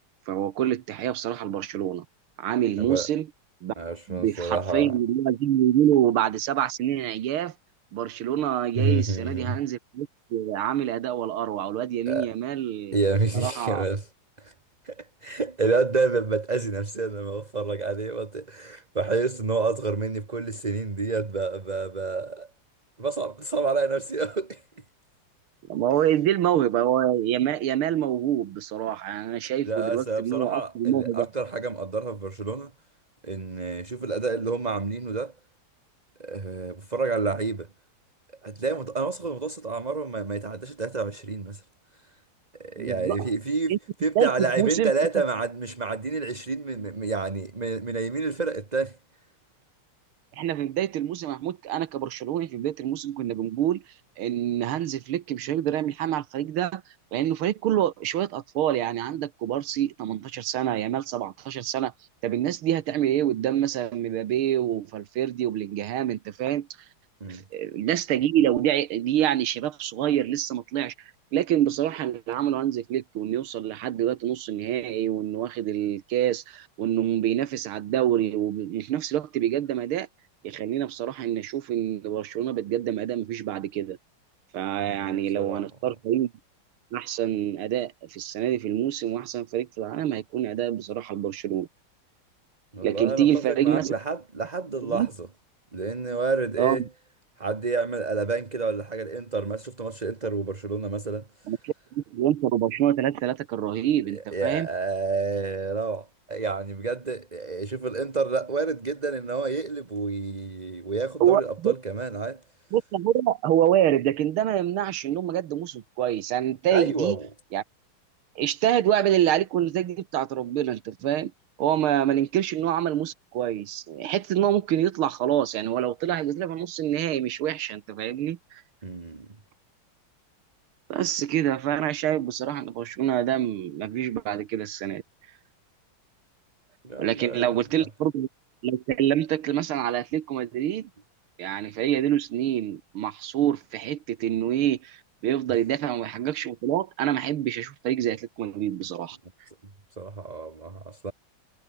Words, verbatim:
فهو كل التحيه بصراحه لبرشلونه، عامل يبقى موسم عشان حرفيا الصراحة. اللي هو زي ما بيقولوا بعد سبع سنين عجاف. برشلونه جاي السنه دي هانز فليك عامل اداء ولا اروع، والواد يمين يامال يا بصراحه. كمان الواد ده بتأذي نفسيا لما بتفرج عليه، بت- بحس ان هو اصغر مني بكل السنين ديت، ب ب ب بصعب بصعب عليا نفسي قوي. ما هو دي الموهبه، هو يما- يامال موهوب بصراحه، يعني انا شايفه لا، بس دلوقتي ان هو اكتر بصراحة اللي موهبه. اكتر حاجة مقدرها في برشلونة ان شوف الاداء اللي هم عاملينه ده. أه بتفرج على اللعيبة، هتلاقي مت... انا واثق إن متوسط اعمارهم ما, ما يتعداش تلاتة وعشرين مثلا. يعني بالظبط. في في انت في بتاع بدايه لاعبين الموسم ثلاثة معد مش معدين ال عشرين، من من- يعني من من يمين الفرق التانية. احنا في بدايه الموسم يا محمود، انا كبرشلوني في بدايه الموسم كنا بنقول ان هانز فليك مش هيقدر يعمل حاجه على الفريق ده، لانه فريق كله شويه اطفال. يعني عندك كوبارسي تمنتاشر سنه، يامال سبعتاشر سنه. طب الناس دي هتعمل ايه قدام مثلا مبابي وفالفيردي وبلينجهام؟ انت فاهم؟ مم. ناس تجيله، ودي دي يعني شباب صغير لسه ما طلعش. لكن بصراحه اللي عمله هانز فليك، وانه يوصل لحد دلوقتي نص النهائي، وانه واخد الكاس، وانه بينافس على الدوري، وفي نفس الوقت بيقدم اداء يخلينا بصراحه ان نشوف ان برشلونه بتقدم اداء مفيش بعد كده. لا فيعني لو بصراحة. هنختار فريق احسن اداء في السنه دي في الموسم واحسن فريق في العالم، هيكون اداء بصراحه لبرشلونه. لكن والله انا تيجي اتفق الفريق معاك مثلا. لحد لحد اللحظه، لان وارد اه ايه حد يعمل قلبان كده ولا حاجه. الانتر مثلا، شفت ماتش الانتر وبرشلونه مثلا؟ انا شفت الانتر وبرشلونه ثلاثة ثلاثة كان رهيب، انت فاهم؟ يا روعه يعني بجد. شوف الانتر، لا وارد جدا ان هو يقلب وي... وياخد هو دوري الابطال كمان عادي. بص، هو هو وارد، لكن ده ما يمنعش ان هم قدموا موسم كويس. يعني النتائج دي، ايوه. يعني اجتهد واعمل اللي عليك، والنتائج دي بتاعت ربنا، انت فاهم؟ هو ما, ما ننكرش ان هو عمل موسم كويس، حته ان هو ممكن يطلع خلاص. يعني هو لو طلع هيطلع في نص النهائي مش وحشه، انت فاهمني؟ مم. بس كده، فانا شايف بصراحه ان برشلونه ده ما فيش بعد كده السنه دي. يا عم لكن لو قلت لك برضه، لو كلمتك مثلا على اتلتيكو مدريد، يعني فهي دي له سنين محصور في حته انه ايه، بيفضل يدافع وما يحققش بطولات. انا ما احبش اشوف فريق زي اتلتيكو مدريد بصراحه. بصراحه، ما اصلا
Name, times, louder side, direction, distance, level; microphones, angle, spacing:
voice 1, 0.3-2.1 2.4-3.3 3.6-3.7 4.1-7.5 7.9-13.0 13.3-13.8 25.7-31.3 42.8-43.3 43.7-43.8 44.2-44.9 50.4-53.8 54.2-56.8 57.1-61.9 62.2-66.7 67.3-70.9 71.3-80.1 80.4-84.0 84.5-86.3 86.9-91.7 92.8-93.9 94.9-95.1 96.6-96.8 101.5-104.7 111.2-111.7 112.7-117.2 117.5-117.6 118.4-121.3 121.6-128.6 130.9-135.0 137.0-138.3 138.6-140.9 141.4-145.0 145.2-149.2, right 11 dB, 85° right, 1.9 m, -26 dB
voice 2, 3.8-4.9 8.7-9.6 12.0-12.3 12.9-14.1 14.4-14.5 14.8-22.5 23.0-24.6 29.6-32.7 33.2-35.3 36.2-37.7 38.4-41.6 42.6-43.7 44.0-49.0 67.2-67.4 84.8-85.6 92.7-95.1 95.7-96.9 97.4-101.3 104.3-112.4 116.7-117.3 122.1-122.2 128.8-129.3 136.8-137.6 150.0-151.1, right 4 dB, 20° right, 1.6 m, -29 dB
omnidirectional pair, 2.3 m